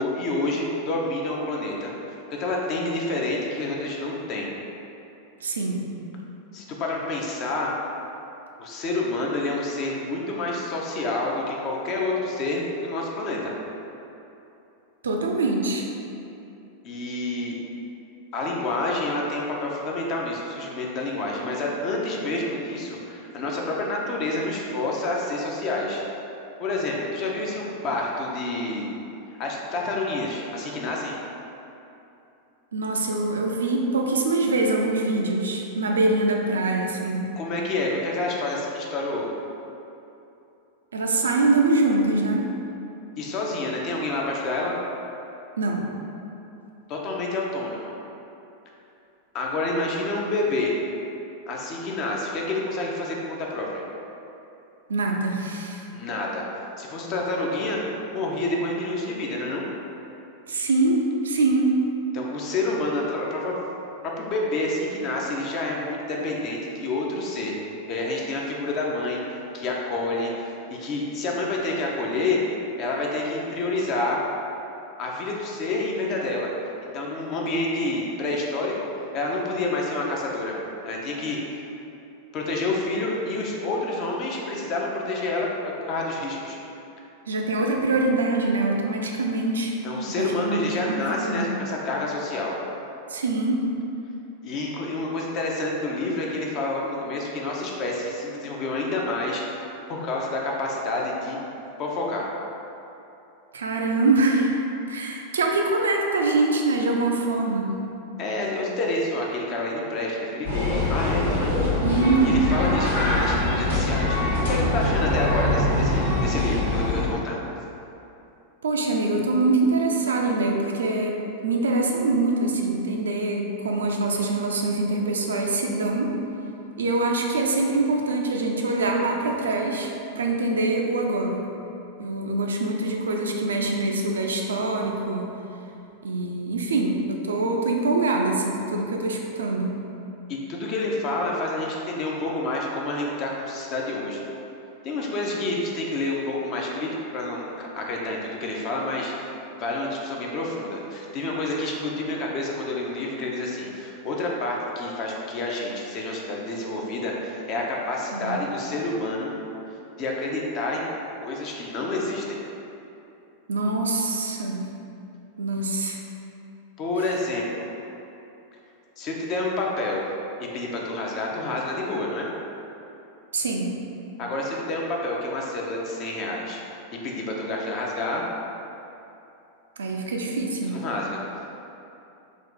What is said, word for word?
e hoje dominam o planeta. O que ela tem de diferente que as outras não têm? Sim. Se tu parar para pensar, o ser humano ele é um ser muito mais social do que qualquer outro ser do nosso planeta. Totalmente. E a linguagem ela tem um papel fundamental nisso, no surgimento da linguagem. Mas antes mesmo disso, a nossa própria natureza nos força a ser sociais. Por exemplo, tu já viu esse um parto de as tartaruguinhas, assim que nascem? Nossa, eu, eu vi pouquíssimas vezes alguns vídeos na beirinha da praia, assim. Como é que é? O que é que elas fazem assim que estourou? Elas saem e vão juntas, né? E sozinha, né? Tem alguém lá pra ajudar ela? Não. Totalmente autônomo. Agora imagina um bebê, assim que nasce. O que é que ele consegue fazer por conta própria? Nada. Nada. Se fosse tartaruguinha, morria depois de minutos de vida, não é não? Sim, sim. Então o ser humano, o próprio bebê assim que nasce, ele já é muito dependente de outro ser. A gente tem a figura da mãe que acolhe e que se a mãe vai ter que acolher, ela vai ter que priorizar a vida do ser em vez da dela. Então num ambiente pré-histórico, ela não podia mais ser uma caçadora. Ela tinha que proteger o filho e os outros homens precisavam proteger ela por causa dos riscos. Já tem outra prioridade, né? Automaticamente. Então o ser humano ele já nasce, né, com essa carga social. Sim. E uma coisa interessante do livro é que ele fala no começo que nossa espécie se desenvolveu ainda mais por causa da capacidade de fofocar. Caramba! Que é o que conecta a gente, né, de alguma forma. É, os interesses, aquele cara ali do Prestes, ele ah, é. E ele fala disso nas coisas iniciais. O que ele tá achando até agora desse, desse, desse livro? Poxa, amigo, eu estou muito interessada em ler, porque me interessa muito assim, entender como as nossas relações interpessoais se dão. E eu acho que é sempre importante a gente olhar lá para trás para entender o agora. Eu, eu gosto muito de coisas que mexem nesse lugar histórico. E, enfim, eu tô, tô empolgada assim, com tudo que eu tô escutando. E tudo que ele fala faz a gente entender um pouco mais de como a gente está com a sociedade hoje. Tem umas coisas que a gente tem que ler um pouco mais crítico para não acreditar em tudo que ele fala, mas vale uma discussão bem profunda. Teve uma coisa que explodiu minha cabeça quando eu li o livro, que ele diz assim: outra parte que faz com que a gente seja uma sociedade desenvolvida é a capacidade do ser humano de acreditar em coisas que não existem. Nossa, nossa. Por exemplo, se eu te der um papel e pedir para tu rasgar, tu rasga de boa, não é? Sim. Agora, se eu te der um papel que é uma cédula de cem reais e pedir para tu gastar rasgar, aí fica difícil. Não rasga.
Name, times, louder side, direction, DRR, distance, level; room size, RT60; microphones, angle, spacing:
voice 1, 0.0-4.5 6.5-7.7 8.6-13.5 16.8-17.6 18.3-26.0 26.6-28.9 29.4-31.2 37.3-39.4 43.2-44.8 46.9-47.9 49.3-50.7 51.5-53.8 55.9-56.5 56.8-57.8 58.1-59.6 62.1-63.5 64.2-67.6 67.9-70.3 70.7-72.4 72.8-74.2 75.0-76.5 76.9-78.9 79.1-80.6 80.8-81.6 82.3-86.6 89.8-92.6 94.4-101.4 101.8-102.3 108.2-111.5 112.3-117.5 140.3-144.2 144.8-149.3 149.6-159.3 160.0-160.9 161.2-162.4 166.8-167.7 169.0-170.0 170.4-172.3 174.2-176.6 177.0-178.2 180.7-181.2, left 2 dB, 35° left, -2 dB, 0.6 m, -28 dB
voice 2, 5.4-5.9 15.0-15.9 32.7-37.3 40.9-42.5 45.6-45.9 54.9-55.8 60.5-61.8 87.3-89.8 90.1-91.6 93.1-93.7 103.5-104.6 104.9-107.8 111.8-112.5 118.6-121.2 121.4-126.2 126.8-129.9 130.2-131.4 132.0-135.3 136.0-139.7 158.1-158.4 163.5-164.7 165.4-166.0 173.3-173.8 179.8-180.8, right 2 dB, 70° right, 1 dB, 0.3 m, -24 dB
sound 1, 110.4-117.1, left 2 dB, 75° left, 1.2 m, -23 dB
3.6 x 2.4 x 3.6 m, 2.8 s
figure-of-eight pair, 90°, 0 cm